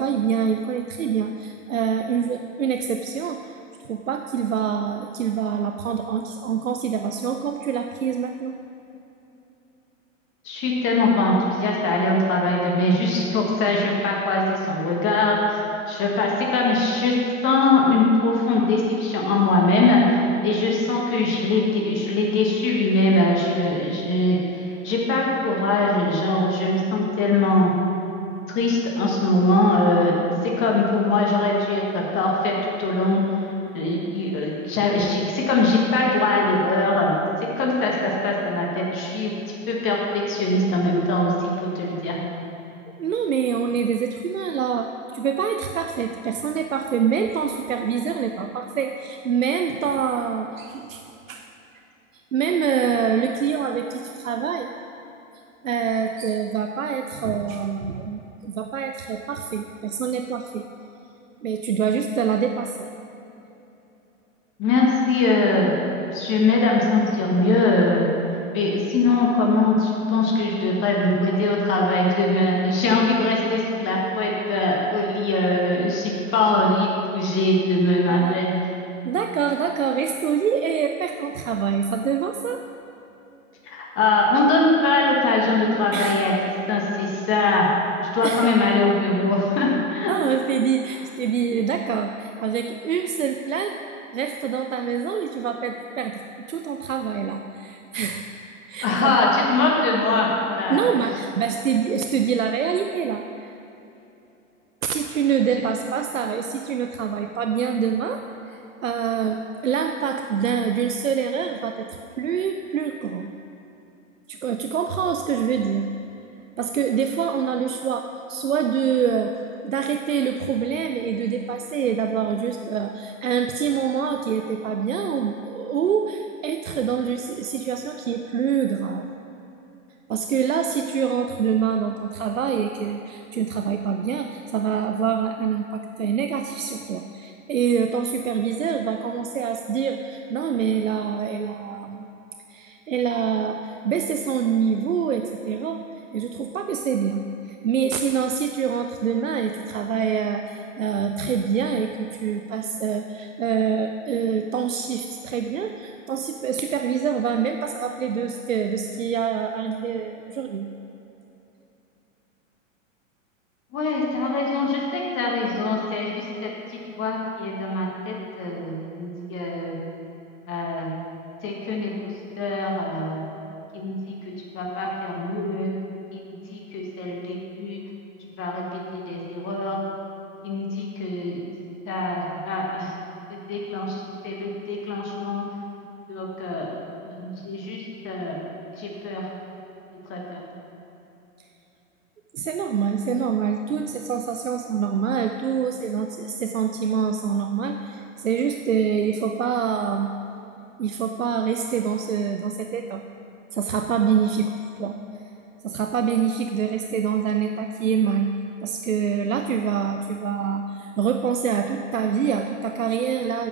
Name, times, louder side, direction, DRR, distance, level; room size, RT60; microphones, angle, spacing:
voice 1, 0.0-3.6 3.9-8.6 43.0-51.0 51.3-51.5 52.3-54.7 55.6-60.7 61.4-62.9 78.1-78.4 79.0-82.6 85.9-86.2 88.2-88.7 90.1-93.8 94.1-98.3 98.7-99.2 100.7-103.5 104.8-111.9 112.1-113.3 114.3-115.9 116.6-119.4 119.6-129.1 130.1-142.1 142.5-145.8 146.1-160.7 192.3-200.1 200.8-203.0 203.5-204.5 204.8-205.0 205.6-208.3 208.6-213.5, right 7 dB, 80° right, 6 dB, 0.6 m, -25 dB
voice 2, 10.4-15.6 15.9-17.1 17.4-27.7 28.5-30.1 30.4-33.2 33.7-37.2 37.6-39.3 39.7-40.0 40.3-42.2 64.6-65.8 66.1-68.1 68.5-78.5 83.7-86.3 86.7-87.7 88.1-90.3 98.8-101.0 163.7-169.8 170.5-170.9 171.4-171.9 172.4-173.2 173.7-175.7 176.1-177.8 178.4-179.8 180.4-181.4 181.9-182.9 183.3-185.4 186.1-186.7 187.0-187.8 188.0-188.4 188.8-189.3 190.1-190.4, left 2 dB, 30° left, -1 dB, 1.6 m, -22 dB
10.0 x 7.0 x 6.0 m, 2.9 s
figure-of-eight pair, 100°, 39 cm